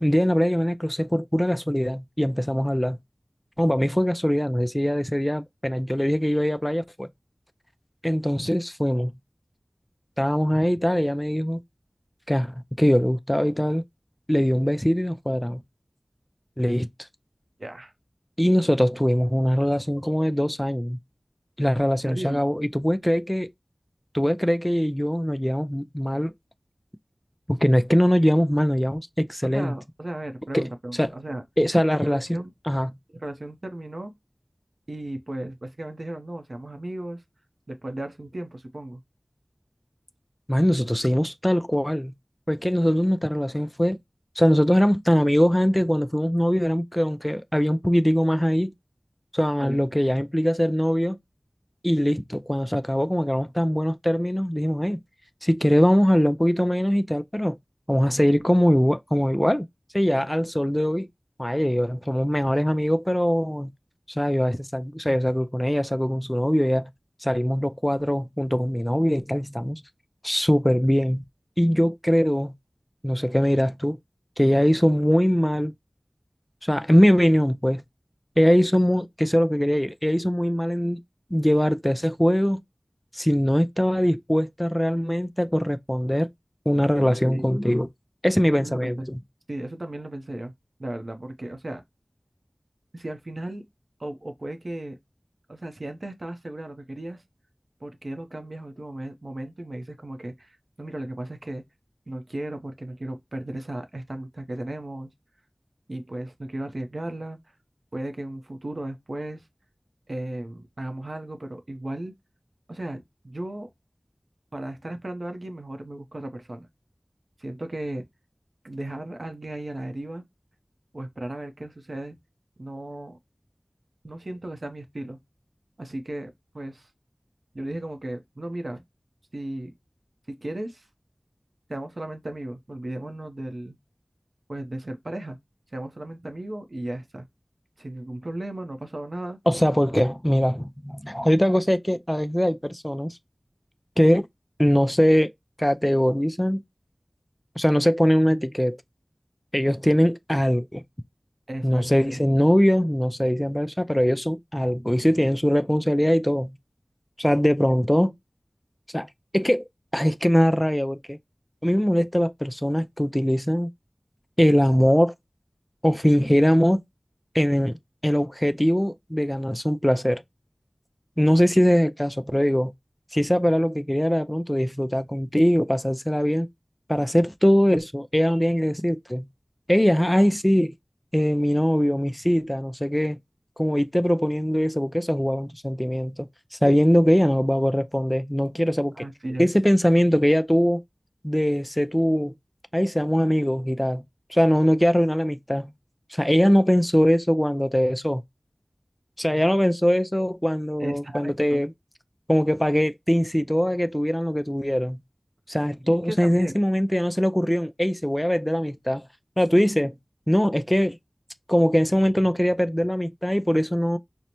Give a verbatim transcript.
Un día en la playa yo me la crucé por pura casualidad y empezamos a hablar. No, para mí fue casualidad, no sé si ella de ese día, apenas yo le dije que iba a ir a playa, fue. Entonces fuimos, estábamos ahí y tal, ella me dijo que, ajá, que yo le gustaba y tal, le dio un besito y nos cuadramos. Listo. Ya. Y nosotros tuvimos una relación como de dos años. Y la ¿En relación se serio? acabó. Y tú puedes creer que, tú puedes creer que ella y yo nos llevamos mal, porque no es que no nos llevamos mal, nos llevamos O sea, excelente. o sea, a ver, Porque, pregunta, o pregunta. sea, O sea, eh, o sea, la la relación, relación, ajá, la relación terminó y pues básicamente dijeron, no, seamos amigos después de darse un tiempo, supongo. más nosotros seguimos tal cual. Pues que nosotros nuestra relación fue, o sea, nosotros éramos tan amigos antes, cuando fuimos novios, éramos que aunque había un poquitico más ahí, o sea, Vale. lo que ya implica ser novio, y listo. Cuando se acabó, como que éramos tan buenos términos, dijimos, hey, si quieres vamos a hablar un poquito menos y tal, pero vamos a seguir como igual, como igual. Sí, ya al sol de hoy, ay, yo- somos mejores amigos, pero, o sea, yo a veces salgo, o sea, yo salgo con ella, salgo con su novio, ya salimos los cuatro junto con mi novia y tal, estamos súper bien. Y yo creo, no sé qué me dirás tú, que ella hizo muy mal, o sea, en mi opinión, pues, ella hizo muy, que eso es lo que quería ir, ella hizo muy mal en llevarte a ese juego si no estaba dispuesta realmente a corresponder una relación contigo. Ese es mi pensamiento. Exactamente. Sí, eso también lo pensé yo, la verdad, porque, o sea, si al final, o, o puede que, o sea, si antes estabas segura de lo que querías, ¿por qué lo cambias a último momen- momento y me dices como que, no, mira, lo que pasa es que no quiero porque no quiero perder esa, esta amistad que tenemos y pues no quiero arriesgarla, puede que en un futuro después eh, hagamos algo, pero igual, o sea, yo para estar esperando a alguien mejor me busco a otra persona. Siento que dejar a alguien ahí a la deriva o esperar a ver qué sucede, no, no siento que sea mi estilo. Así que, pues, yo le dije como que, no, mira, si, si quieres, seamos solamente amigos, olvidémonos del, pues, de ser pareja, seamos solamente amigos y ya está. Sin ningún problema, no ha pasado nada. O sea, porque, mira, ahorita cosa es que a veces hay personas que no se categorizan, o sea, no se ponen una etiqueta. Ellos tienen algo. No se Exacto, sí. dicen novios, no se dicen pareja, pero ellos son algo y sí tienen su responsabilidad y todo. O sea, de pronto, o sea, es que, ay, es que me da rabia porque a mí me molestan las personas que utilizan el amor o fingir amor en el, el objetivo de ganarse un placer. No sé si ese es el caso, pero digo, si esa para lo que quería era de pronto disfrutar contigo, pasársela bien, para hacer todo eso, ella no tiene que decirte, ella, ay, sí, eh, mi novio, mi cita, no sé qué, como irte proponiendo eso, porque eso es jugar con tus sentimientos, sabiendo que ella no va a corresponder, no quiero, o sea, porque Así es. ese pensamiento que ella tuvo de ser tú, ay, seamos amigos y tal, o sea, no, no quiere arruinar la amistad, o sea, ella no pensó eso cuando te besó, sea, ella no pensó eso cuando, cuando Exacto. te, como que para que te incitó a que tuvieran lo que tuvieron. O sea, Y es esto, o que sea, en ese también, momento ya no se le ocurrió, hey, se voy a perder la amistad. Pero tú dices, no, es que como que en ese momento no quería perder la amistad y por eso no,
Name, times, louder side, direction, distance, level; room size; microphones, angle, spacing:
voice 1, 0.0-3.0 3.6-7.1 8.0-9.1 10.2-11.6 12.3-13.8 14.3-15.6 16.6-16.9 18.4-21.0 21.6-23.5 24.1-26.3 27.5-29.7 30.5-30.7 31.0-31.1 31.6-32.3 32.7-32.9 40.5-42.1 42.5-44.0 44.4-48.7 49.3-51.2 51.8-55.0 55.4-57.6 57.9-59.7 59.9-61.1 61.4-63.7 64.2-66.9 67.2-69.8 70.2-71.2 71.6-72.5 73.0-74.0 74.4-75.7 76.6-77.8 78.4-81.0 81.3-82.6 83.1-86.3 86.7-87.9 88.2-89.0 139.5-143.2 144.0-144.3 144.6-145.3 145.6-146.6 147.6-148.8 149.5-150.8 151.6-156.5 157.2-158.1 158.9-159.6 159.9-161.2 161.6-163.7 164.4-165.1 165.8-166.8 167.3-167.8 168.0-170.2 171.2-172.7 173.1-176.5 176.9-179.3 179.7-180.7 181.1-183.2 183.6-189.1 189.4-190.8 191.2-192.3 192.7-194.0 194.3-195.7 196.1-198.2 199.2-201.7 202.3-205.0 205.5-209.1 209.4-210.0 210.3-211.0 211.5-214.0, equal, 10° left, 0.3 m, -22 dB
voice 2, 17.6-17.9 22.0-22.4 29.5-31.4 32.0-32.5 33.2-34.1 34.9-37.2 37.7-39.0 49.6-49.8 87.3-87.4 88.4-88.9 89.5-90.5 90.8-91.8 92.9-93.6 94.0-95.0 95.5-97.2 97.8-101.6 102.1-105.1 105.9-107.4 107.9-109.5 110.1-112.1 112.7-113.7 114.5-116.7 117.4-118.0 118.6-120.2 120.9-122.2 122.6-123.2 124.0-125.2 125.8-126.9 127.5-128.8 129.3-129.7 130.3-130.9 131.7-133.8 134.5-135.4 135.7-137.3 137.8-139.4 151.5-152.2 157.6-157.7 186.6-186.7 188.9-189.5 200.8-201.6 206.0-206.5, right 1 dB, 70° right, 0.7 m, -35 dB
5.2 x 2.1 x 2.9 m
wide cardioid pair, 50°, 0 cm